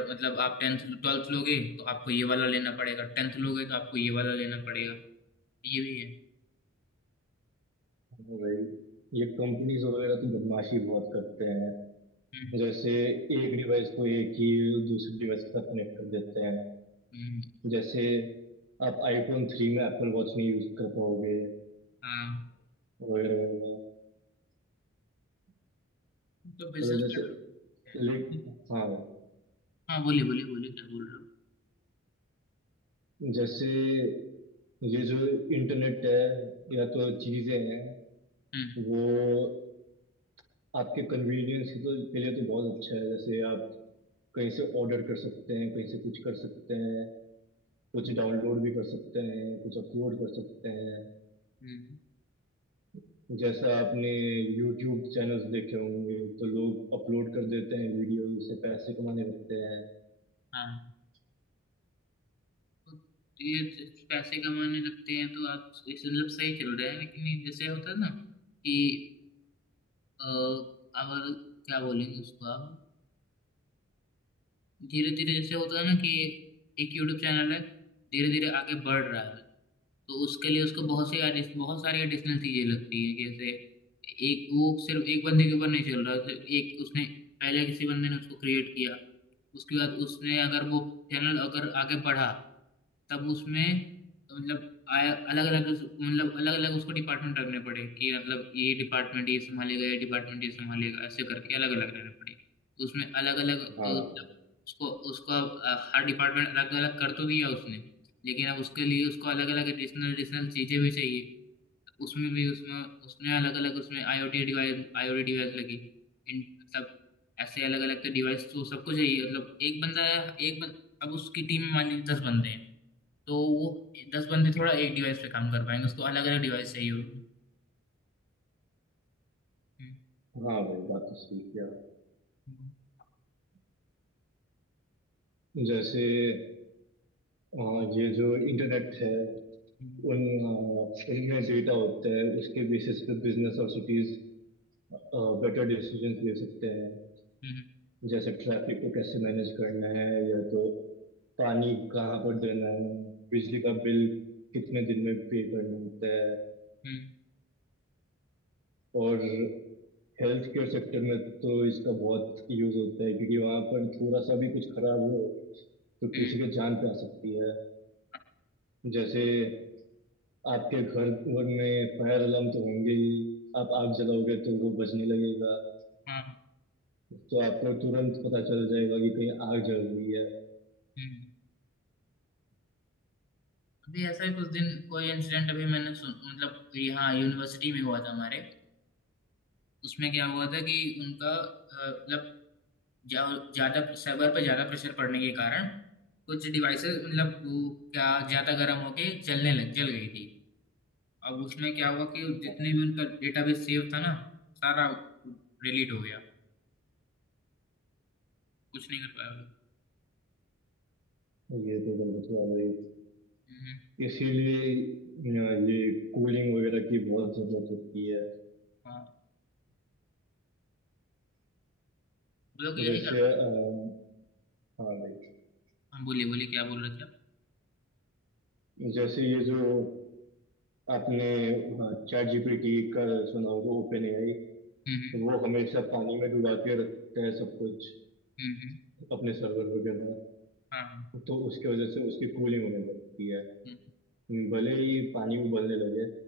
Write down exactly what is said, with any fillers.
मतलब आप tenth twelfth लोगे तो आपको ये वाला लेना पड़ेगा, टेंथ लोगे तो आपको ये वाला लेना पड़ेगा, ये भी है। भाई ये कंपनीज वगैरह तो बदमाशी बहुत करते हैं, जैसे एक डिवाइस को एक ही दूसरी डिवाइस के साथ कनेक्ट कर देते हैं। जैसे आप आईफोन थ्री में एप्पल वॉच नहीं यूज कर पाओगे वगैरह वगैरह। तो बिजनेस लेकिन हाँ हाँ बोलिए बोलिए बोलिए क्या बोल रहे हो। जैसे ये जो इंटरनेट है या तो चीजें हैं वो आपके कन्वीनियंस के लिए तो बहुत अच्छा है। जैसे आप कहीं से ऑर्डर कर सकते हैं, कहीं से कुछ कर सकते हैं, कुछ डाउनलोड भी कर सकते हैं, कुछ अपलोड कर सकते हैं। जैसा आपने यूट्यूब चैनल्स देखे होंगे तो लोग अपलोड कर देते हैं वीडियो, से पैसे कमाने लगते हैं। हाँ ये पैसे कमाने लगते हैं तो आप मतलब सही चल रहा है, लेकिन जैसे होता है ना कि अगर क्या बोलेंगे उसको आप, धीरे धीरे जैसे होता है ना कि एक यूट्यूब चैनल है धीरे धीरे आगे बढ़ रहा है तो उसके लिए उसको बहुत सी बहुत सारी एडिशनल चीज़ें लगती हैं। जैसे एक वो सिर्फ एक बंदे के ऊपर नहीं चल रहा, तो एक उसने पहले किसी बंदे ने उसको क्रिएट किया, उसके बाद उसने अगर वो चैनल अगर आगे बढ़ा तब उसमें मतलब अलग अलग मतलब अलग अलग उसको डिपार्टमेंट रखने पड़े कि मतलब ये डिपार्टमेंट ये संभालेगा, ये डिपार्टमेंट ये संभालेगा, ऐसे करके अलग अलग रहने पड़े। तो उसमें अलग अलग उसको उसको हर डिपार्टमेंट अलग अलग कर तो दिया उसने, लेकिन अब उसके लिए उसको अलग अलग एडिशनल एडिशनल चीज़ें भी चाहिए। उसमें भी उसमें उसने अलग अलग उसमें आई ओ टी डिवाइस आई ओ टी डिवाइस लगी, मतलब ऐसे अलग अलग तो डिवाइस तो सबको चाहिए। मतलब एक बंदा एक बंद, अब उसकी टीम में मान लीजिए दस बंदे हैं तो वो दस बंदे थोड़ा एक डिवाइस पे काम कर पाएंगे, उसको अलग अलग डिवाइस चाहिए होगी। हाँ भाई बात तो सही किया। जैसे आ, ये जो इंटरनेट है उन इनमें डेटा होता है, उसके बेसिस पे बिजनेस और सिटीज बेटर डिसीजंस ले सकते हैं। जैसे ट्रैफिक को कैसे मैनेज करना है, या तो पानी कहाँ पर देना है, बिजली का बिल कितने दिन में पे करना होता है। और हेल्थ केयर सेक्टर में तो इसका बहुत यूज होता है, क्योंकि वहाँ पर थोड़ा सा भी कुछ खराब हो तो किसी की जान पे आ सकती है। जैसे आपके घर घर में फायर अलार्म तो होंगे ही, आप आग जलाओगे तो वो बजने लगेगा, तो आपको तुरंत पता चल जाएगा कि कहीं आग जल रही है। अभी ऐसा ही कुछ दिन कोई इंसिडेंट अभी मैंने सुन मतलब यहाँ यूनिवर्सिटी में हुआ था हमारे, उसमें क्या हुआ था कि उनका मतलब ज़्यादा सर्वर पर ज़्यादा प्रेशर पड़ने के कारण कुछ डिवाइसेस मतलब वो क्या ज़्यादा गर्म होके जलने लग जल गई थी। अब उसमें क्या हुआ कि जितने भी उनका डेटाबेस सेव था ना सारा डिलीट हो गया, कुछ नहीं कर पाया। ये तो गलत बात है, इसीलिए ये कूलिंग वगैरह की बहुत जरूरत होती है। हाँ लोग यही करते हैं। हाँ भाई हम बोलिए बोलिए क्या बोल रहे थे आप। जैसे ये जो आपने चैट जीपीटी का सुना होगा, ओपन एआई, वो हमेशा पानी में डुबा के रखता है सब कुछ अपने सर्वर वगैरह, तो उसके वजह से उसकी कूलिंग होने लगती है। भले ही पानी उबलने लगे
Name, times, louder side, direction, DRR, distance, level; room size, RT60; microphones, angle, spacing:
voice 1, 0.0-5.0 5.6-6.1 12.3-12.7 17.1-17.5 22.0-22.4 26.5-27.2 27.9-28.0 28.3-28.4 29.9-31.2 38.5-38.7 48.0-48.2 51.6-52.0 60.5-60.8 62.9-63.0 63.4-68.2 68.6-69.0 70.2-70.7 70.9-71.4 71.7-72.8 74.8-76.4 76.8-77.7 78.1-79.4 80.1-83.6 84.2-87.1 87.4-89.0 89.5-92.4 93.1-93.9 94.3-102.3 102.8-104.0 104.8-107.8 108.2-111.3 112.0-115.8 116.3-116.5 116.7-116.9 117.4-120.7 121.0-122.6 123.3-127.2 129.8-130.0 132.5-132.7 139.8-140.0 147.4-147.6 156.8-157.1 166.1-166.4 176.1-176.3 181.0-181.3 183.9-188.5 189.8-192.3 193.0-195.8 196.3-200.3 201.2-204.3 204.6-206.2 208.7-209.4 213.5-213.8 218.9-219.1 222.6-223.1 225.9-227.1 234.9-235.2 238.4-238.8 240.7-241.0 243.7-243.8, left 4 dB, 45° left, 12 dB, 0.7 m, -31 dB
voice 2, 8.3-8.8 9.1-11.7 12.5-16.6 17.6-18.3 18.8-21.5 23.0-23.8 26.8-27.3 27.9-29.0 33.2-34.2 34.8-37.9 38.8-39.5 40.7-43.6 44.3-47.1 47.9-51.0 53.3-59.8 103.8-104.1 130.3-131.8 135.5-136.4 137.5-139.3 140.0-144.2 144.9-147.0 148.0-150.7 151.4-154.1 154.5-156.4 158.9-159.6 160.2-165.3 166.0-167.6 168.8-169.5 170.4-173.3 173.5-175.6 177.3-180.3 202.5-202.6 211.5-212.8 214.0-214.9 215.1-218.3 222.8-223.9 224.8-225.2 228.8-229.9 230.9-234.4 235.1-236.9 237.2-237.9 239.1-240.2 241.3-243.4 244.3-246.1, equal, 85° right, 3 dB, 1.6 m, -30 dB
22.5 x 10.5 x 5.0 m, 0.89 s
head